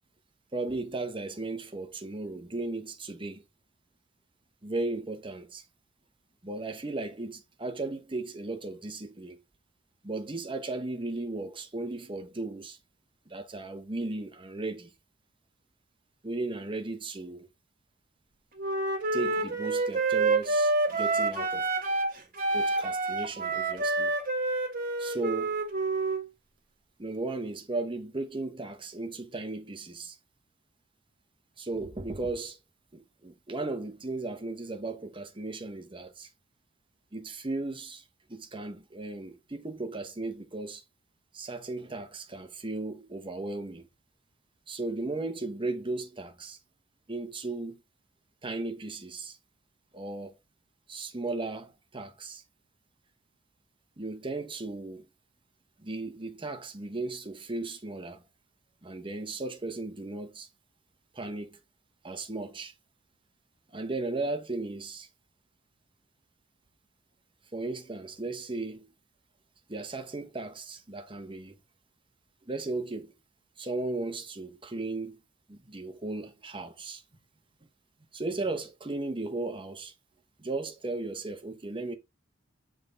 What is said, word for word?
Probably a task that is meant for tomorrow, doing it today. Very important. But I feel like it actually takes a lot of discipline. But this actually really works only for those that are willing and ready, willing and ready to take the bold step towards getting out of procrastination, obviously. So, number one is probably breaking tasks into tiny pieces. So, because one of the things I've noticed about procrastination is that it feels it can um, people procrastinate because certain tasks can feel overwhelming. So the moment you break those tasks into tiny pieces or smaller tasks, you tend to the the task begins to feel smaller, and then such person do not panic as much. And then another thing is, for instance, let's say there are certain tasks that can be, let's say, okay, someone wants to clean the whole house. So instead of cleaning the whole house, just tell yourself, okay, let me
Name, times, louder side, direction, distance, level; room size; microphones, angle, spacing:
voice 1, 0.5-3.4 4.6-5.6 6.4-9.4 10.0-12.8 13.3-14.9 16.2-17.5 19.1-21.7 22.5-24.1 25.0-25.6 27.0-30.2 31.6-32.6 32.9-36.3 37.1-38.0 38.3-40.8 41.3-43.9 44.7-46.6 47.1-47.8 48.4-49.4 49.9-50.4 50.9-52.4 54.0-55.1 55.8-58.2 58.8-60.5 61.1-61.6 62.0-62.7 63.7-65.1 67.5-68.9 69.7-71.6 72.4-73.1 73.6-75.2 75.5-77.0 78.1-79.9 80.4-82.0, right 2 dB, 25° right, 1.1 m, -36 dB
Wind instrument woodwind instrument, 18.6-22.1 22.4-26.2, right 3 dB, 45° right, 1.5 m, -28 dB
7.5 x 3.7 x 4.0 m
head